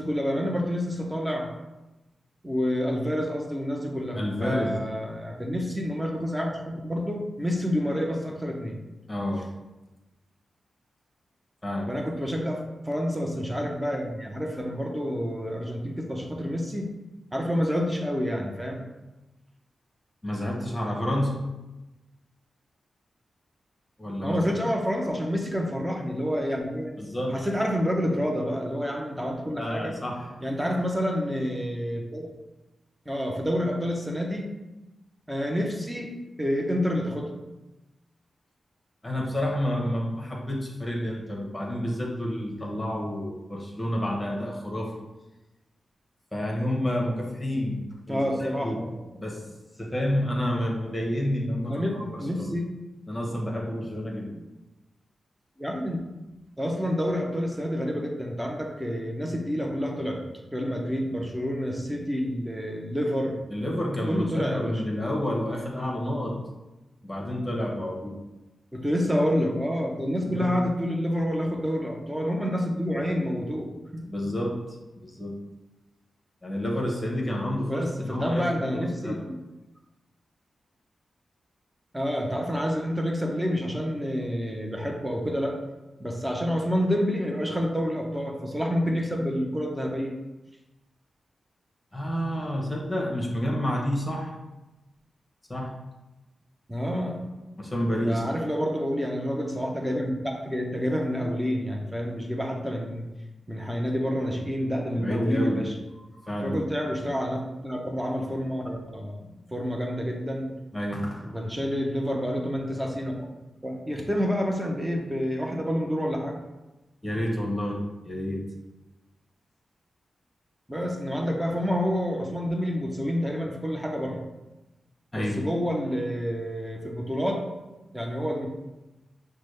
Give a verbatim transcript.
كلها بقى. انا مارتينيز لسه طالع والفاريز قصدي والناس دي كلها. الفاريز كان نفسي ان هم ياخدوا كاس العالم برضه ميسي ودي ماريا بس اكتر اثنين. اه فعلا. انا كنت بشجع فرنسا بس مش عارف بقى يعني عارف لما برضه الارجنتين كسبت عشان خاطر ميسي عارف لو ما زعلتش قوي يعني فاهم. ما زعلتش على فرنسا ولا هو ما زعلتش قوي على فرنسا عشان ميسي كان فرحني اللي هو يعني بالظبط. حسيت عارف ان الراجل اتراضى بقى اللي هو يا عم انت عملت كل آه حاجه صح. يعني انت عارف مثلا اه في دوري الابطال السنه دي آه نفسي آه انتر اللي تاخدها. انا بصراحه ما ما ما حبيتش فريق الانتر، وبعدين بالذات دول اللي طلعوا برشلونه بعد اداء خرافي، فيعني هم مكافحين اه يستاهلوا. الصراحه بس فاهم انا مضايقني ان هم انا طلعوا نف- برشلونه، نفسي انا اصلا بحب برشلونه جدا. يا عم انت اصلا دوري ابطال السنه دي غريبه جدا. انت عندك آه، الناس التقيله كلها طلعت ريال مدريد برشلونه السيتي الليفر الليفر كان كله طلع يا متصدر من باشا. الاول واخد اعلى نقط، وبعدين طلع برضه. كنت لسه هقول لك اه ده الناس كلها قعدت تقول الليفر هو اللي هياخد دوري الابطال هم الناس ادوا عين موتوه. بالظبط بالظبط. يعني الليفر السنه دي كان عنده فرصه بس ان هو فده بقى ياخد انا اللي نفسي ويكسب. اه انت عارف انا عايز الانتر يكسب ليه مش عشان آه، بحبه او كده لا بس عشان عثمان ديمبلي ما يبقاش خد دوري الابطال فصلاح ممكن يكسب بالكره الذهبيه. اه صدق مش مجمع دي، صح صح. اه عشان باريس. فعارف لو برضه بقول يعني الراجل صلاح ده جايبها من تحت جاي- انت جايبها من الاولين يعني فاهم مش جايبها حتى من من حي نادي بره ناشئين لا ده من بعيد المقاولين يا قوي باشا. فعلا. الراجل تعب واشتغل على نفسه طلع بره عمل فورمه آه، فورمه جامده جدا. ايوه وكان شايل الليفر بقاله تمن تسع سنين يختمها بقى مثلا بايه بواحده بالون دور ولا حاجه. يا ريت والله يا ريت. بس ان عندك بقى فهم هو وعثمان ديمبلي متساويين تقريبا في كل حاجه بره بس ايوه جوه ال- في البطولات يعني هو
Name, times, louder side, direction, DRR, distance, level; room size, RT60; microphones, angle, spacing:
voice 1, 0.0-1.5 2.4-8.8 11.9-16.9 17.3-18.9 24.2-26.9 27.3-29.9 30.4-32.3 33.1-34.5 35.3-36.1 36.4-37.3 48.1-49.0 51.7-52.7 55.6-56.1 56.6-60.2 60.5-63.4 64.0-64.8 68.7-74.1 77.6-79.4 81.9-85.6 86.0-90.1 96.7-97.3 98.0-103.0 103.5-105.7 106.4-109.2 109.5-110.5 111.2-113.3 113.6-116.4 120.7-124.2 125.1-127.4 127.9-128.5, equal, 10° right, 1 dB, 0.7 m, -28 dB
voice 2, 4.1-4.9 9.1-9.5 11.6-12.0 20.2-21.4 24.0-24.4 27.0-27.5 29.6-30.4 39.0-44.9 46.3-47.8 48.1-48.8 49.1-52.5 53.1-54.4 63.5-66.5 67.0-68.2 70.3-70.6 74.1-74.7 75.0-75.4 76.4-79.2 91.9-94.3 95.5-95.8 97.6-98.2 104.9-105.7 106.2-106.6 110.7-111.3 117.0-118.5 125.1-125.3, equal, 20° left, -2 dB, 1.1 m, -29 dB
5.9 x 2.2 x 3.3 m, 1.0 s
cardioid pair, 70°, 0 cm